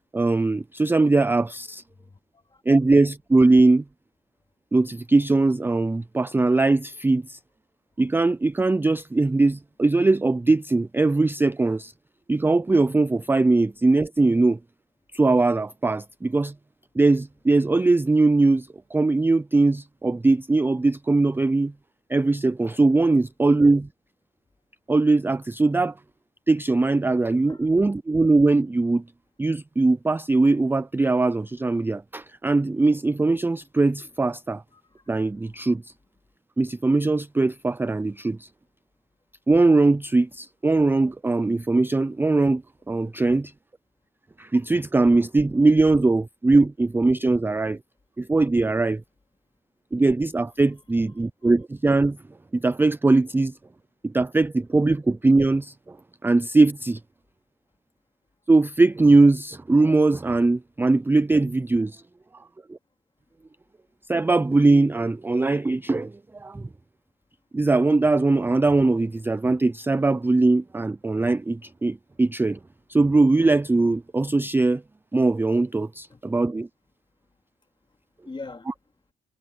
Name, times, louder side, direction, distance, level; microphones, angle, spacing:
voice 1, 0.1-1.8 2.7-3.8 4.7-7.4 8.0-11.9 12.3-14.6 15.1-16.5 17.0-21.7 22.1-23.9 24.9-25.9 26.5-29.0 29.4-34.6 35.1-35.9 36.6-38.5 39.5-42.6 42.9-43.5 44.4-47.8 48.2-49.0 49.9-52.2 52.5-53.5 54.0-56.0 56.2-57.0 58.5-62.0 62.3-62.4 62.7-62.8 64.1-66.7 67.5-72.6 72.9-74.8 75.1-76.7, right 3 dB, 10° right, 0.4 m, -21 dB
voice 2, 2.0-2.6 27.5-27.7 34.7-35.2 43.3-43.4 76.1-76.2 78.3-78.7, left 3 dB, 25° left, 3.3 m, -43 dB
cardioid pair, 90°, 20 cm